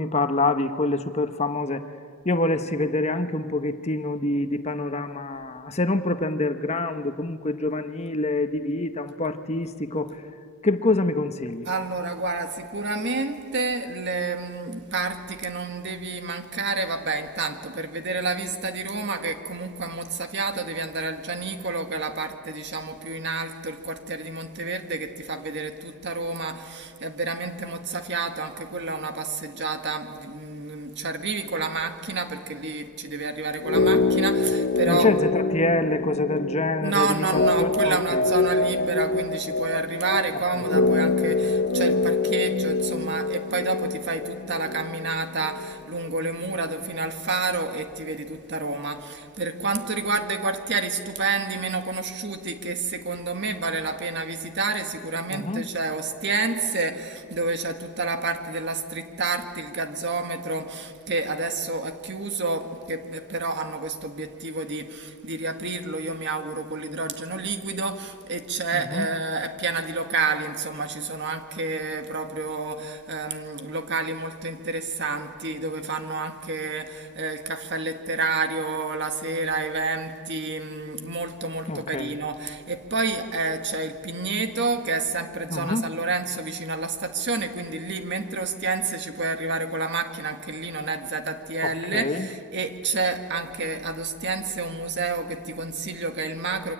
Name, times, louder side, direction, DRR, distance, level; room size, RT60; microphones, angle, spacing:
voice 1, 0.0-1.9 2.2-10.2 10.6-11.7 34.9-38.2 40.5-40.6 55.3-55.6 68.7-69.1 81.7-82.1 85.5-85.8 91.6-92.3, left 2 dB, 30° left, 9 dB, 1.0 m, -26 dB
voice 2, 11.7-35.1 36.8-96.7, right 3 dB, 50° right, 7 dB, 1.8 m, -29 dB
sound 1, 33.6-45.7 46.0-46.1, left 3 dB, 55° left, 0.9 m, -25 dB
28.0 x 24.5 x 8.6 m, 2.2 s
head